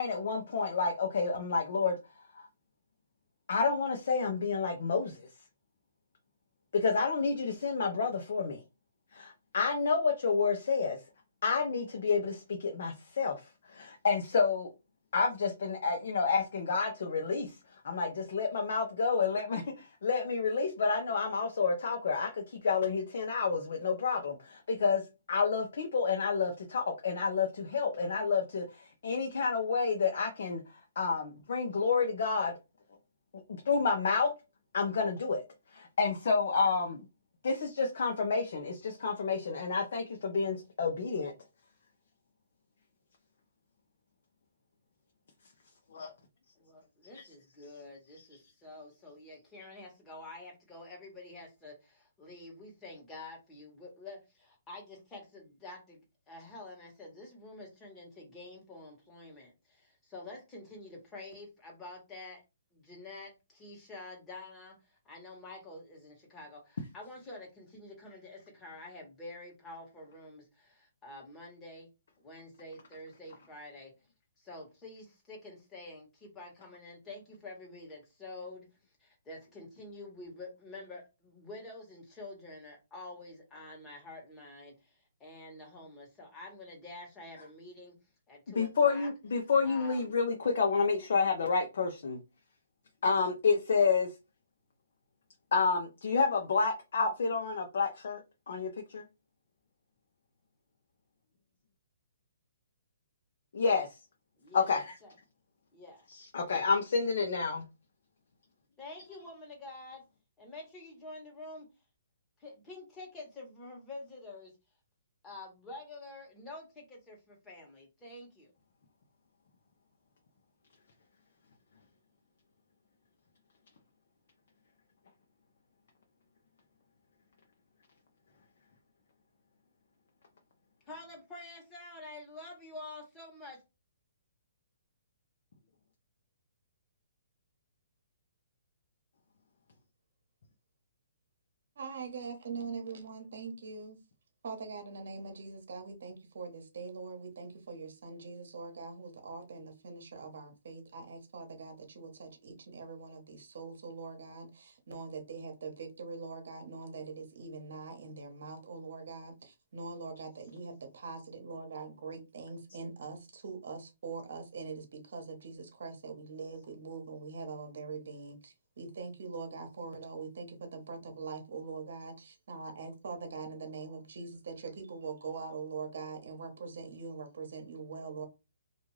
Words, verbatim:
at one point, like, okay, I'm like, Lord, I don't want to say I'm being like Moses, because I don't need you to send my brother for me. I know what your word says. I need to be able to speak it myself. And so I've just been, you know, asking God to release. I'm like, just let my mouth go and let me let me release. But I know I'm also a talker. I could keep y'all in here ten hours with no problem, because I love people and I love to talk and I love to help and I love to any kind of way that I can um, bring glory to God through my mouth. I'm going to do it. And so um, this is just confirmation. It's just confirmation. And I thank you for being obedient. Well, well, this is good. This is so, so yeah, Karen has to go. I have to go. Everybody has to leave. We thank God for you. I just texted Doctor Uh, Helen, I said, this room has turned into gainful employment. So let's continue to pray about that. Jeanette, Keisha, Donna, I know Michael is in Chicago. I want you all to continue to come into Issachar. I have very powerful rooms uh, Monday, Wednesday, Thursday, Friday. So please stick and stay and keep on coming in. Thank you for everybody that sewed, that's continued. We remember widows and children are always on my heart and mind. And the homeless. So I'm going to dash. I have a meeting at two Before o'clock. you before you um, leave really quick, I want to make sure I have the right person. Um, it says, um, do you have a black outfit on, a black shirt on your picture? Yes. yes okay. Sir. Yes. Okay, I'm sending it now. Thank you, woman of God. And make sure you join the room. P- pink tickets are for visitors. Uh, regular, no tickets are for family. Thank you. Carla, pray us out. I love you all so much. Hi, good afternoon, everyone. Thank you. Father God, in the name of Jesus, God, we thank you for this day, Lord. We thank you for your son, Jesus, Lord God, who is the author and the finisher of our faith. I ask, Father God, that you will touch each and every one of these souls, oh Lord God, knowing that they have the victory, Lord God, knowing that it is even nigh in their mouth, oh Lord God, knowing, Lord God, that you have deposited, Lord God, great things in us, to us, for us, and it is because of Jesus Christ that we live, we move, and we have our very being. We thank you, Lord God, for it all. We thank you for the breath of life, oh Lord God. Now I ask, Father God, in the name of Jesus, that your people will go out, oh Lord God, and represent you and represent you well, Lord.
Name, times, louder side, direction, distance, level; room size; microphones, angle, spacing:
voice 1, 0.0-2.0 2.4-2.5 3.5-5.2 6.7-8.6 9.1-11.0 11.4-13.4 13.7-14.7 15.1-17.5 17.8-25.0 25.3-30.6 31.0-32.5 33.5-34.3 34.7-35.4 35.7-37.0 37.4-41.3 45.9-46.1 47.1-47.2 88.5-92.2 93.0-94.1 95.5-98.2 98.5-99.0 103.5-103.9 104.5-104.9 106.1-107.6, left 5 dB, 65° left, 0.6 m, -29 dB
voice 2, 46.6-62.4 62.7-71.9 72.2-73.9 74.4-78.7 79.0-84.9 85.2-87.9 88.3-89.1 89.6-90.1 93.8-93.9 104.4-105.1 105.7-106.0 108.8-110.0 110.4-111.7 112.4-114.5 115.2-118.5 130.9-133.6, left 2 dB, 15° left, 1.2 m, -48 dB
voice 3, 141.8-144.0 144.4-178.3, right 4 dB, 65° right, 0.9 m, -43 dB
2.5 x 2.3 x 3.1 m
hypercardioid pair, 150°, 0 cm